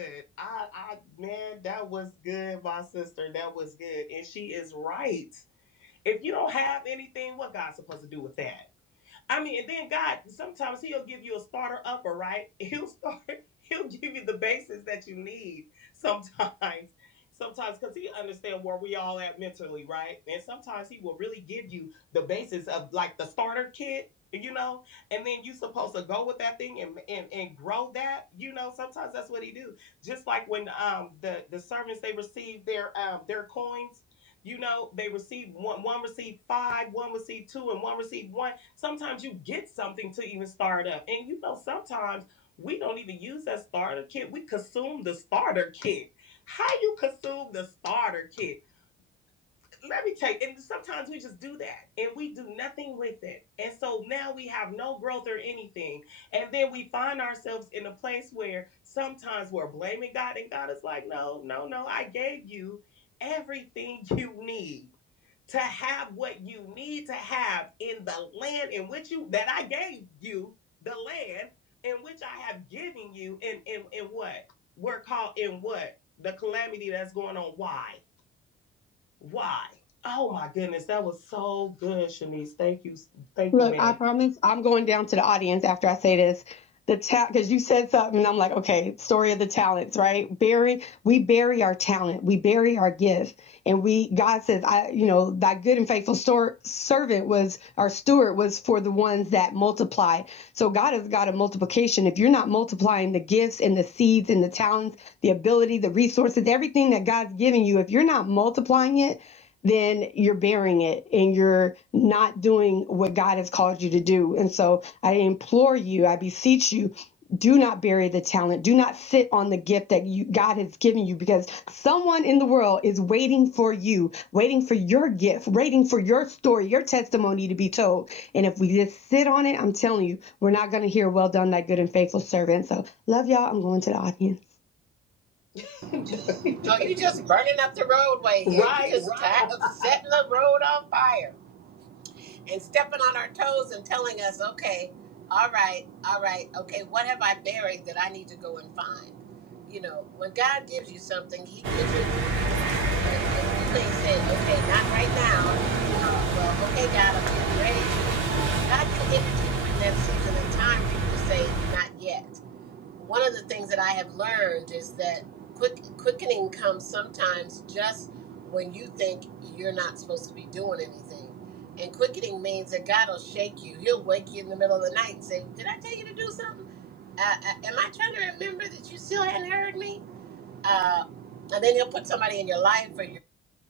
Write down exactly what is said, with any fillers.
I, I, man, that was good, my sister. That was good. And she is right. If you don't have anything, what God's supposed to do with that? I mean, and then God, sometimes he'll give you a starter upper, right? He'll start, he'll give you the basics that you need sometimes. Sometimes, because he understands where we all at mentally, right? And sometimes he will really give you the basis of like the starter kit, you know, and then you're supposed to go with that thing and, and, and grow that, you know. Sometimes that's what he do. Just like when um the, the servants, they received their um their coins, you know, they received one, one received five, one received two, and one received one. Sometimes you get something to even start up. And you know, sometimes we don't even use that starter kit. We consume the starter kit. How you consume the starter kit? Let me tell you, and sometimes we just do that and we do nothing with it. And so now we have no growth or anything. And then we find ourselves in a place where sometimes we're blaming God, and God is like, no, no, no, I gave you everything you need to have what you need to have in the land in which you, that I gave you, the land in which I have given you, in, in, in what? We're called in what? The calamity that's going on. Why? Why? Oh my goodness, that was so good, Shanice. Thank you. Thank Look, you. Look, I promise I'm going down to the audience after I say this. The ta- because you said something, and I'm like, okay, story of the talents, right? Bury, we bury our talent, we bury our gift, and we, God says, I, you know, that good and faithful store, servant was, our steward was for the ones that multiply. So God has got a multiplication. If you're not multiplying the gifts and the seeds and the talents, the ability, the resources, everything that God's given you, if you're not multiplying it, then you're bearing it and you're not doing what God has called you to do. And so I implore you, I beseech you, do not bury the talent. Do not sit on the gift that you, God has given you, because someone in the world is waiting for you, waiting for your gift, waiting for your story, your testimony to be told. And if we just sit on it, I'm telling you, we're not going to hear, well done, thy good and faithful servant. So love y'all. I'm going to the audience. So you just burning up the roadway, right? You just right. setting the road on fire and stepping on our toes and telling us, okay, all right, all right, okay, what have I buried that I need to go and find? You know, when God gives you something, he gives it to you. And you may say, okay, not right now. Uh, well, okay, God, I'm getting ready. God can give it to you in that season and time for you to say, not yet. One of the things that I have learned is that Quick, quickening comes sometimes just when you think you're not supposed to be doing anything. And quickening means that God will shake you. He'll wake you in the middle of the night and say, did I tell you to do something? Uh, uh, am I trying to remember that you still hadn't heard me? Uh, and then he'll put somebody in your life or your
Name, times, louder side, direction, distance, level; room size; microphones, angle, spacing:
voice 1, 0.0-5.3 5.8-8.6 9.1-13.4 13.6-16.9 17.4-24.0 24.3-33.9 34.4-42.2 42.6-48.6 49.8-58.6 58.9-62.8 63.2-64.9 65.5-70.5 70.8-71.5 71.8-74.4 74.8-75.9 76.2-78.0 79.2-79.7 80.0-84.0 135.5-136.7 138.5-138.9 139.4-139.9, left 6 dB, 85° left, 0.7 m, -33 dB
voice 2, 83.5-86.6 86.9-93.3 93.7-109.2 109.6-117.0 117.3-132.8 133.1-134.4, left 7 dB, 35° left, 0.4 m, -22 dB
voice 3, 136.5-139.4 139.8-183.2, right 8 dB, 55° right, 0.5 m, -28 dB
sound 1, 151.6-161.8, right 3 dB, 85° right, 0.8 m, -26 dB
2.7 x 2.2 x 2.7 m
cardioid pair, 90°, 20 cm